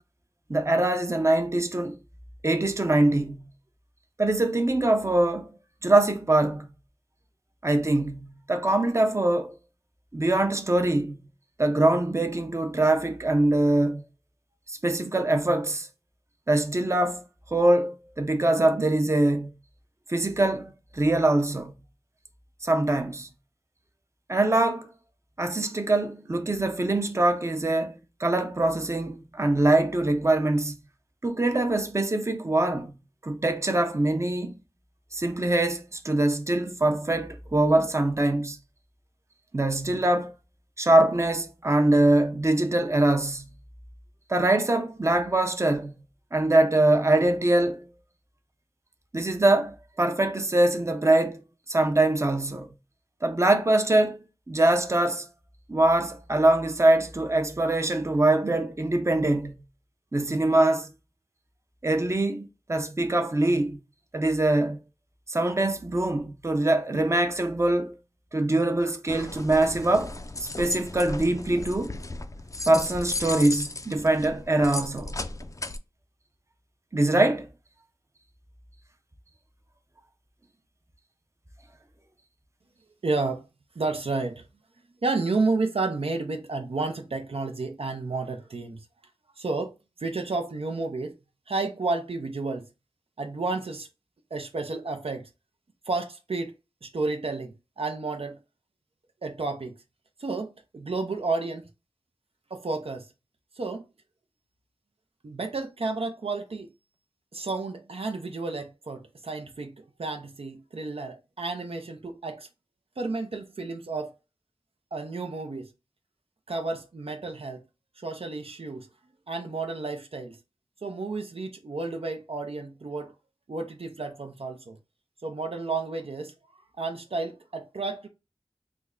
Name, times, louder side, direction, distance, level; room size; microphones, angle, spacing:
voice 1, 0.5-1.9 2.4-3.5 4.2-5.5 5.8-6.7 7.6-9.5 10.1-11.2 11.6-14.0 14.7-15.9 16.5-17.2 17.5-19.5 20.1-21.7 22.6-23.3 24.3-24.9 25.4-30.7 31.2-32.9 33.2-34.5 35.1-38.6 39.5-40.3 40.8-43.5 44.3-45.9 46.3-47.8 49.1-51.4 51.7-52.7 53.2-54.2 54.5-55.3 55.7-59.5 60.1-60.9 61.8-63.8 64.1-64.8 65.3-67.9 68.3-72.0 72.6-75.1 76.9-77.5, right 2 dB, 30° right, 0.6 m, -23 dB
sound 1, 69.1-75.8, left 2 dB, 35° left, 0.4 m, -35 dB
voice 2, 83.0-83.5 83.7-84.5 85.0-88.8 89.4-89.7 90.0-91.2 91.5-92.7 93.2-93.9 94.3-95.3 95.9-96.5 96.8-98.4 99.2-99.8 100.2-101.7 102.5-103.1 103.6-103.9 105.2-106.7 107.3-112.5 113.0-114.1 114.9-115.7 116.5-117.6 118.0-118.9 119.3-120.4 120.8-123.1 123.5-124.8 125.2-128.1, right 3 dB, 75° right, 0.5 m, -31 dB
3.5 x 2.1 x 3.5 m
wide cardioid pair, 45°, 10 cm